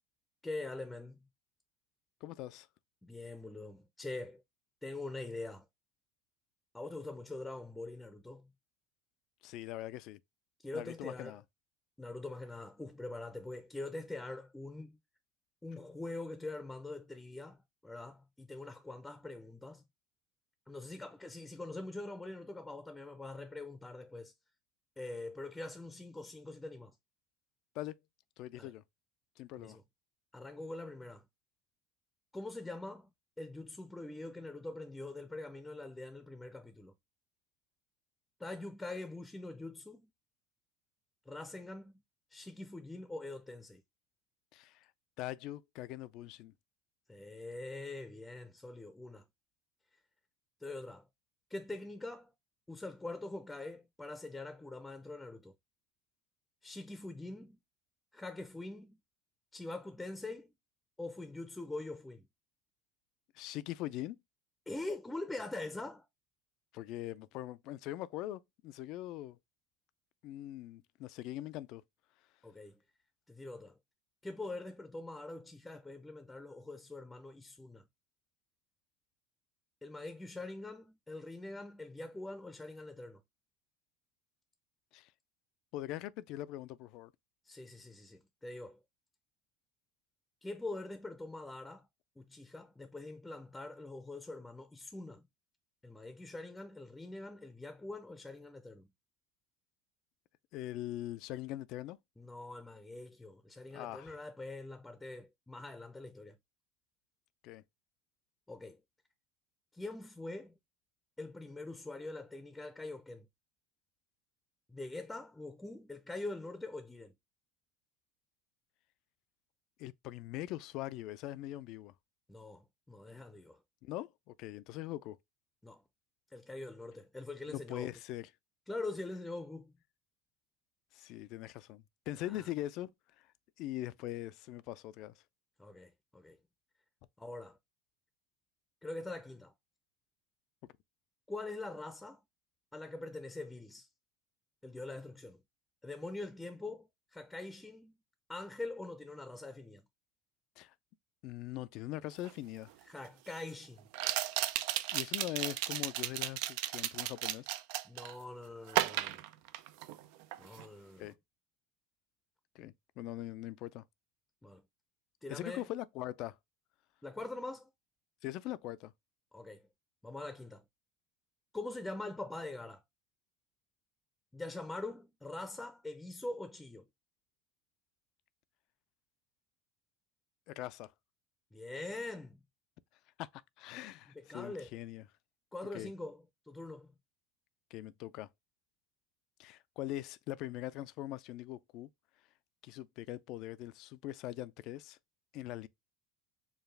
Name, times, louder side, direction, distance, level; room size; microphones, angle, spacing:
voice 1, 0.4-1.2 3.0-4.4 4.8-5.7 6.7-8.5 10.6-11.4 12.0-15.0 15.6-19.8 20.7-24.3 25.0-26.9 28.6-28.7 29.5-29.8 30.3-31.2 32.3-33.1 33.4-36.9 38.4-40.1 41.3-42.0 42.3-43.8 47.1-49.2 50.6-51.1 51.5-52.3 52.7-55.5 56.6-57.6 58.1-59.0 59.5-60.5 61.0-62.3 64.7-66.1 72.4-72.8 73.3-73.8 74.2-77.9 79.8-83.2 87.4-88.8 90.4-91.9 92.2-95.3 95.8-98.9 102.2-106.4 108.5-108.8 109.7-110.6 111.2-113.3 114.7-117.1 122.3-123.6 125.6-125.8 126.3-127.9 128.7-129.7 132.1-132.5 135.6-136.4 137.2-137.6 138.8-139.5 141.3-142.2 142.7-143.9 144.6-145.4 145.8-147.9 148.3-149.8 152.8-153.9 157.8-159.2 160.4-161.1 164.4-164.6 165.2-165.7 167.0-167.7 169.3-169.6 170.0-170.6 171.5-172.8 174.3-176.9 181.5-182.4 184.1-184.7 185.5-186.9, left 2 dB, 10° left, 0.5 m, -44 dB
voice 2, 2.2-2.7 9.4-10.2 10.7-11.4 27.8-28.0 28.4-28.8 29.4-29.8 44.5-44.9 45.2-46.5 63.3-64.2 66.7-69.4 70.2-71.8 84.9-85.1 85.7-87.1 100.5-102.0 103.7-104.2 107.4-107.6 119.8-121.9 123.8-125.2 127.5-128.3 130.9-133.3 133.6-135.1 150.6-150.7 151.2-152.7 154.9-157.5 161.0-161.1 162.6-163.8 165.3-166.4 168.2-168.9 180.5-180.9 183.2-183.3 183.6-185.1 185.7-185.9 187.7-188.3 189.4-191.9 192.6-195.0 195.3-195.7, left 15 dB, 60° left, 0.3 m, -42 dB
sound 1, 152.2-152.3 153.9-158.1 158.7-160.0 160.3-160.6, right 14 dB, 70° right, 0.3 m, -34 dB
4.7 x 2.3 x 3.3 m
supercardioid pair, 110°, 0 cm